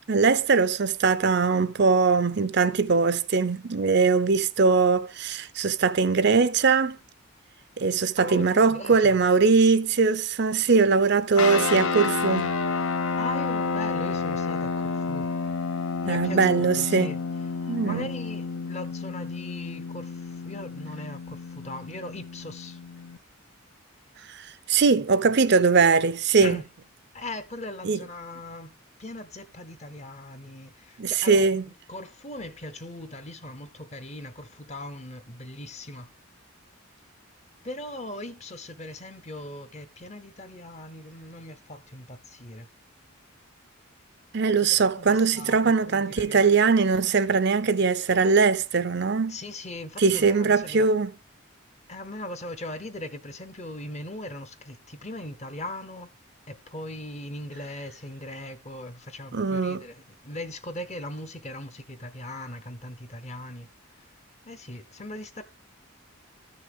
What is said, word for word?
All'estero sono stata un po' in tanti posti e ho visto, sono stata in Grecia e sono stata in Oh, Marocco, le bello. Mauritius, sì, ho lavorato sì a Corfù. Ah, io, bello, io sono stata a Corfù. Mi è Eh, bello, piaciuta, sì. sì. Mm. Magari la zona di Corfù, io non ero a Corfù Town, io ero Ipsos. Sì, ho capito dove eri, sì. Eh, quella è la I- zona piena zeppa di italiani. Cioè, allora, sì. Corfù mi è piaciuta, l'isola molto carina, Corfù Town, bellissima. Però Ipsos, per esempio, che è piena di italiani, non non mi ha fatto impazzire. Eh, lo so, Però quando si trovano d'estate... tanti italiani non sembra neanche di essere all'estero, no? Sì, sì, Ti infatti a me la sembra cosa che... più... eh, a me la cosa che faceva ridere è che per esempio i menù erano scritti prima in italiano e poi in inglese, in greco, e faceva proprio mm, ridere. Le discoteche, la musica era musica italiana, cantanti italiani. Eh sì, sembra di stare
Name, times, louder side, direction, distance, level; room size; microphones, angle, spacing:
voice 1, 0.1-7.0 7.8-12.5 16.1-17.1 17.7-18.1 24.3-26.6 27.8-28.0 31.0-31.6 44.3-49.4 50.0-51.1 59.3-59.8, right 4 dB, 50° right, 0.5 m, -21 dB
voice 2, 8.2-9.2 13.2-15.3 16.0-17.2 17.6-22.8 25.0-25.1 26.4-26.7 27.1-28.7 29.0-36.1 37.6-42.7 44.6-46.5 49.3-50.8 51.9-56.1 56.5-63.7 64.0-64.1 64.5-65.4, left 1 dB, 30° left, 0.8 m, -39 dB
sound 1, 11.3-23.2, left 4 dB, 75° left, 1.0 m, -30 dB
13.5 x 6.3 x 3.5 m
head